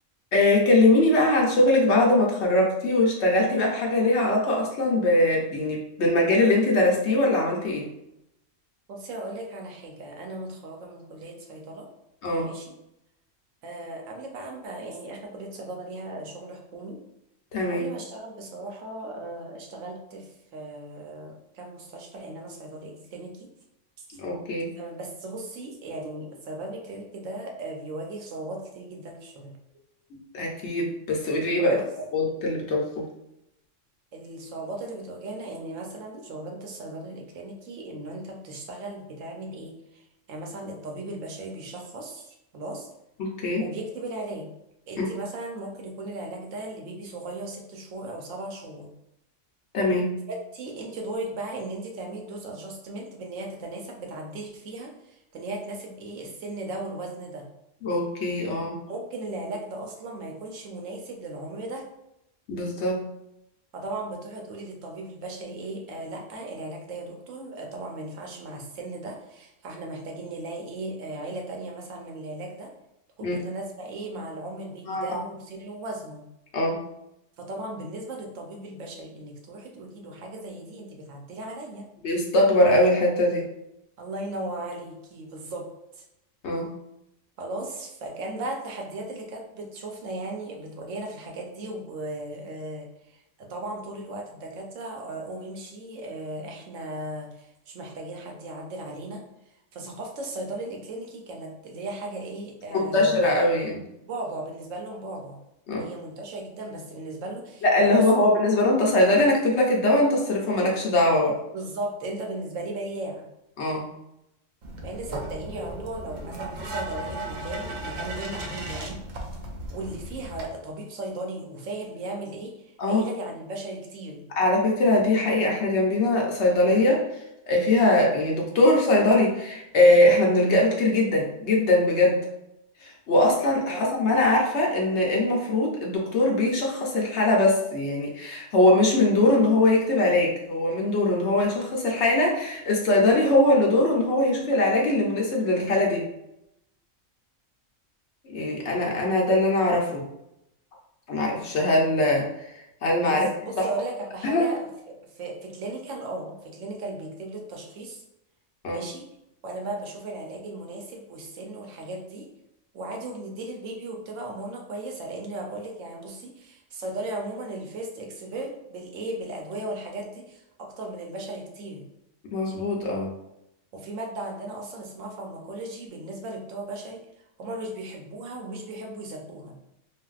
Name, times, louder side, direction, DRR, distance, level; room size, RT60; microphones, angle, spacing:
voice 1, 0.3-7.9 12.2-12.5 17.5-17.8 24.1-24.7 30.3-33.1 43.2-43.6 45.0-45.1 49.7-50.2 57.8-58.8 62.5-63.1 73.2-73.4 74.9-75.2 76.5-76.8 82.0-83.5 86.4-86.7 102.7-103.8 105.7-105.8 107.6-111.4 113.6-113.9 122.8-123.0 124.3-127.0 127.5-132.2 132.8-146.1 148.2-150.0 151.1-152.5 152.8-153.3 153.6-153.7 154.2-154.4 158.6-158.8 172.3-173.1, left 2 dB, 65° left, -1 dB, 0.9 m, -21 dB
voice 2, 8.9-11.9 12.4-12.7 13.6-17.0 17.7-23.5 24.8-29.6 31.6-31.9 34.1-42.9 43.6-44.5 44.9-48.9 50.3-57.4 58.9-61.8 63.7-72.7 73.2-76.3 77.4-81.9 84.0-85.7 85.9-86.0 87.4-99.2 99.7-103.2 104.0-105.4 105.8-108.3 111.5-113.3 114.8-119.0 119.7-124.3 133.7-133.8 153.0-158.0 158.7-159.1 159.4-162.3 162.7-171.9 173.7-177.0 177.4-179.6, right 2 dB, 80° right, 1 dB, 1.0 m, -37 dB
sound 1, 114.6-120.5, right 1 dB, 60° right, 0.5 m, -35 dB
3.4 x 2.5 x 2.4 m, 0.85 s
omnidirectional pair, 1.3 m